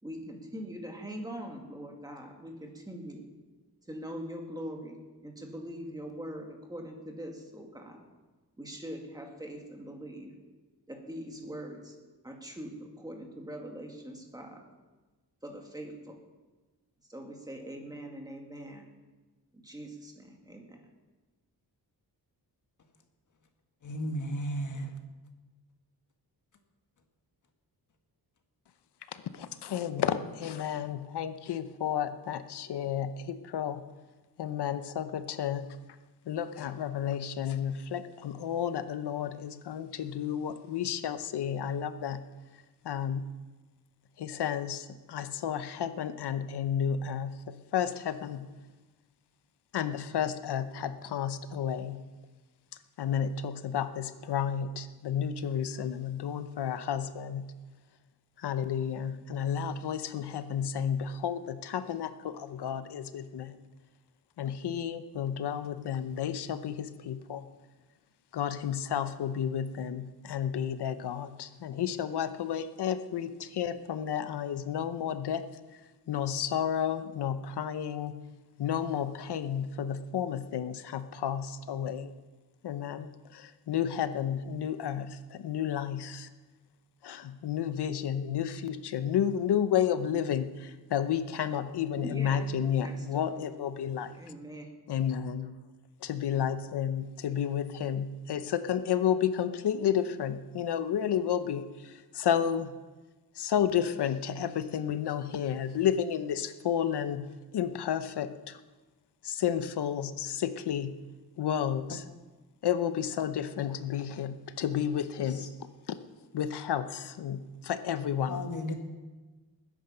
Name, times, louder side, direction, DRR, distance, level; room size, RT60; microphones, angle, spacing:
voice 1, 0.0-3.2 3.8-5.0 5.2-8.0 8.6-10.3 10.9-12.0 12.2-14.7 15.4-16.1 17.1-18.8 19.5-20.8 91.9-92.5 92.8-93.5 94.1-94.7, equal, 10° right, 2 dB, 2.0 m, -42 dB
voice 2, 23.8-25.0 115.3-115.5 118.3-118.7, equal, 50° left, 5 dB, 1.8 m, -34 dB
voice 3, 29.3-33.8 34.4-35.7 36.3-42.2 42.8-43.2 44.2-48.5 49.7-52.0 53.0-57.5 58.4-63.5 64.4-67.5 68.3-75.4 76.1-78.1 78.6-82.1 82.6-86.3 87.0-94.2 94.9-95.6 96.0-102.7 103.4-107.3 107.5-108.6 109.2-110.9 111.4-112.0 112.6-115.5 115.9-116.0 116.3-118.4, left 9 dB, 80° left, 11 dB, 0.9 m, -31 dB
20.0 x 10.0 x 5.6 m, 1.2 s
wide cardioid pair, 175°, 39 cm